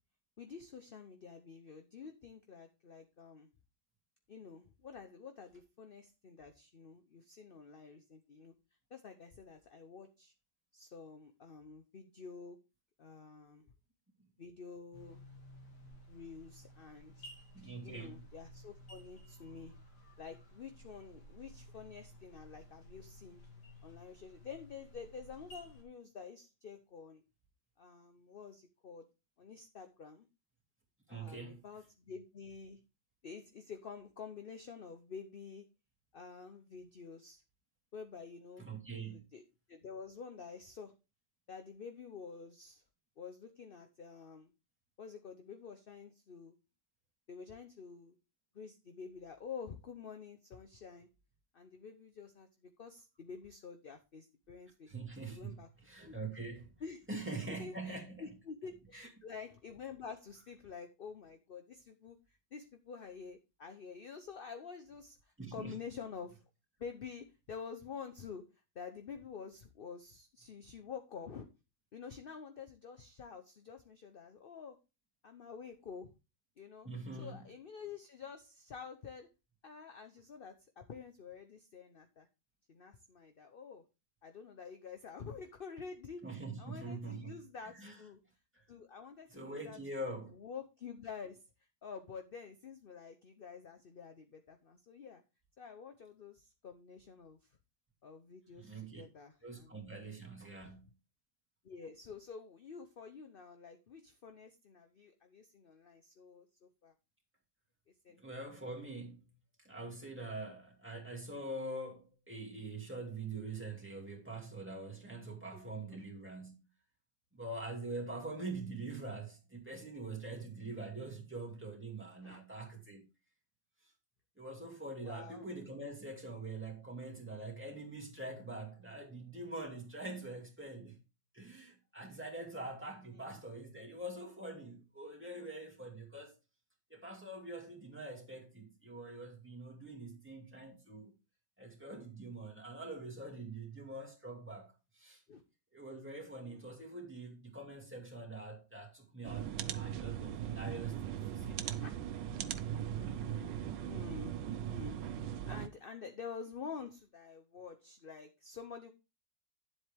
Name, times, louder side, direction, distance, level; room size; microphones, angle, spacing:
voice 1, 0.4-3.5 4.3-8.5 8.9-10.3 10.7-12.6 13.0-13.6 14.4-15.2 16.1-17.3 17.8-19.8 20.2-23.4 23.8-27.2 27.8-29.1 29.4-30.3 31.1-32.8 33.2-35.7 36.1-37.4 37.9-39.4 39.7-40.9 41.5-42.8 43.2-44.5 45.0-46.6 47.3-48.2 48.5-51.1 51.5-54.9 55.3-55.7 56.1-56.2 56.8-57.2 57.6-66.4 66.8-68.4 68.7-71.5 71.9-74.8 75.2-76.1 76.6-76.9 77.2-79.3 79.6-82.3 82.7-83.9 84.2-88.2 88.7-89.8 90.4-91.4 91.8-95.2 95.6-97.5 98.0-99.8 100.6-100.8 101.6-106.9 108.0-108.2 115.3-116.0 122.2-122.4 125.0-125.5 133.1-133.2 145.3-145.4 146.4-146.7 151.8-151.9 152.9-153.6 153.8-154.4 154.6-158.9, left 6 dB, 45° left, 0.7 m, -49 dB
sound 1, 14.9-25.8, equal, 65° left, 3.1 m, -55 dB
voice 2, 17.5-18.3 31.1-31.6 38.6-39.2 54.9-56.7 57.1-58.2 58.9-59.1 65.4-65.8 76.8-77.4 86.2-87.3 87.8-87.9 88.5-88.6 89.3-90.3 98.5-99.0 99.4-100.9 108.2-109.3 109.6-116.5 117.3-123.0 123.8-123.9 124.4-131.0 131.3-136.3 136.9-141.1 141.6-145.2 145.7-151.7, right 2 dB, 5° right, 2.4 m, -44 dB
sound 2, 149.2-155.7, right 10 dB, 85° right, 1.4 m, -39 dB
10.5 x 7.7 x 3.5 m
omnidirectional pair, 1.9 m